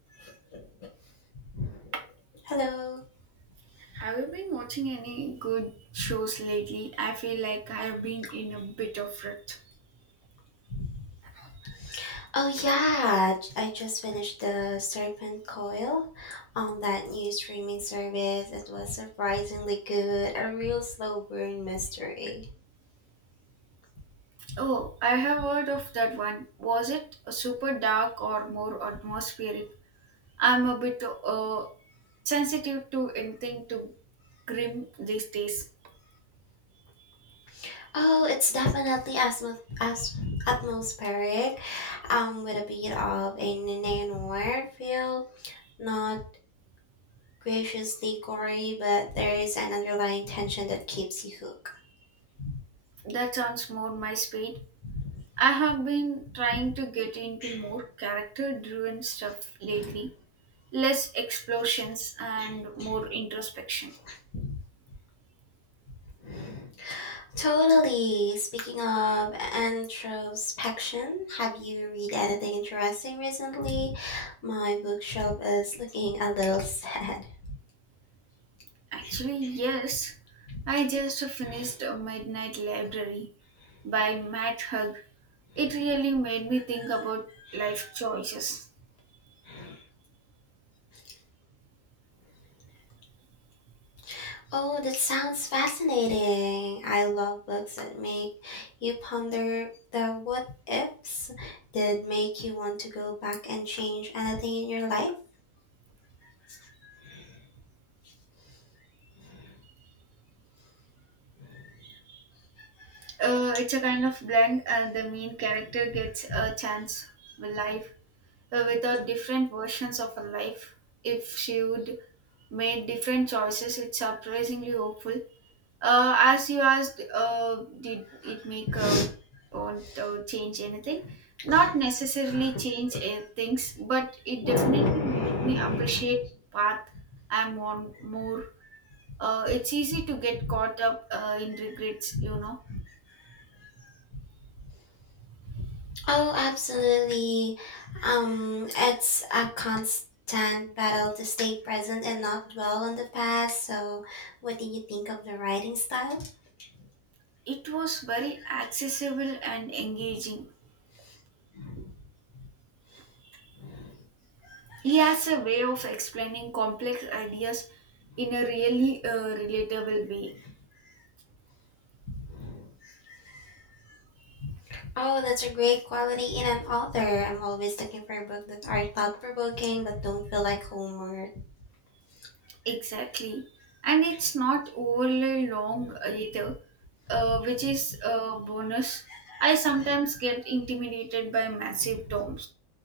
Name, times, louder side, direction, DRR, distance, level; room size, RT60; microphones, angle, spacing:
voice 1, 1.5-1.9 2.4-3.0 10.7-10.9 11.4-22.4 37.5-46.2 47.4-51.5 52.4-52.5 54.8-55.0 57.4-57.7 59.7-60.0 62.4-63.0 64.1-64.6 66.2-77.2 79.0-79.6 80.5-80.6 81.4-81.7 86.7-87.0 87.5-87.9 89.5-89.8 94.0-99.7 99.9-100.4 100.7-105.1 106.5-107.4 109.2-109.5 111.5-111.6 112.9-113.1 116.3-116.4 128.1-129.1 129.8-130.0 132.3-132.6 134.4-136.0 142.1-142.3 142.7-142.9 143.3-143.9 145.6-145.7 146.0-150.0 150.3-156.2 158.1-158.2 160.0-160.1 161.1-161.2 161.5-161.9 163.6-163.9 164.4-165.0 172.3-173.6 174.4-181.3 185.7-185.9 188.8-189.5, left 2 dB, 60° left, 0 dB, 1.2 m, -30 dB
voice 2, 3.9-9.6 11.4-12.0 24.6-29.6 30.4-31.7 32.3-33.9 34.5-35.6 53.0-54.5 55.4-59.3 59.6-60.1 60.7-63.9 78.9-80.1 80.7-83.3 83.8-84.9 85.6-87.2 87.5-88.6 111.8-112.2 113.2-117.9 118.5-120.7 121.0-122.0 122.5-125.2 125.8-129.1 129.5-131.0 131.4-135.1 135.4-136.2 136.5-136.8 137.3-138.5 139.2-142.6 145.5-145.6 157.5-160.5 163.3-163.4 164.8-167.6 168.2-170.3 182.7-183.4 183.8-186.5 187.1-189.0 189.4-192.5, right 4 dB, 65° right, 4 dB, 0.8 m, -29 dB
3.1 x 2.6 x 2.5 m, 0.36 s
omnidirectional pair, 1.9 m